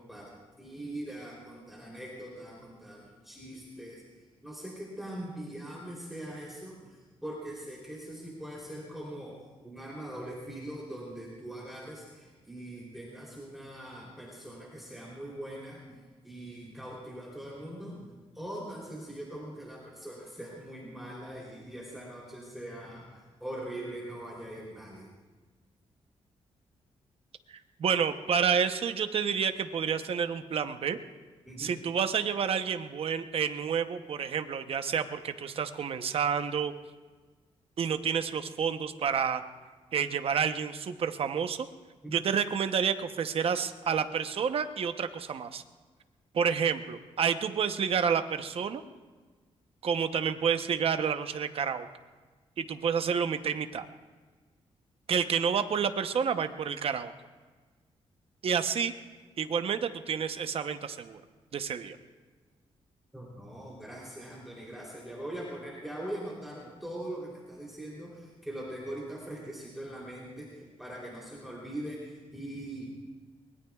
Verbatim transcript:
compartir, a contar anécdotas, a contar chistes. No sé qué tan viable sea eso, porque sé que eso sí puede ser como un arma de doble filo, donde tú agarres y tengas una persona que sea muy buena y cautiva a todo el mundo, o tan sencillo como que la persona sea muy mala y, y esa noche sea horrible y no vaya a ir nadie. Bueno, para eso yo te diría que podrías tener un plan B. Uh-huh. Si tú vas a llevar a alguien buen, eh, nuevo, por ejemplo, ya sea porque tú estás comenzando y no tienes los fondos para eh, llevar a alguien súper famoso, yo te recomendaría que ofrecieras a la persona y otra cosa más. Por ejemplo, ahí tú puedes ligar a la persona, como también puedes ligar la noche de karaoke. Y tú puedes hacerlo mitad y mitad. Que el que no va por la persona va por el karaoke. Y así, igualmente, tú tienes esa venta segura de ese día. No, no, gracias, Anthony, gracias. Ya voy a poner, ya voy a anotar todo lo que me estás diciendo, que lo tengo ahorita fresquecito en la mente para que no se me olvide. Y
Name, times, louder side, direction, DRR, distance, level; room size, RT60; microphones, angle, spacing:
voice 1, 0.0-9.4 9.6-25.1 31.4-31.7 42.0-42.2 63.1-72.9, right 1 dB, ahead, -5 dB, 3.3 m, -42 dB
voice 2, 27.5-31.0 31.6-36.7 37.8-39.4 39.9-41.7 42.1-45.6 46.3-48.8 49.8-51.9 52.6-53.9 55.1-57.1 58.4-58.9 59.4-61.2 61.5-62.0, right 7 dB, 60° right, 9 dB, 0.8 m, -29 dB
23.5 x 20.5 x 2.4 m, 1.4 s
wide cardioid pair, 125°, 11 cm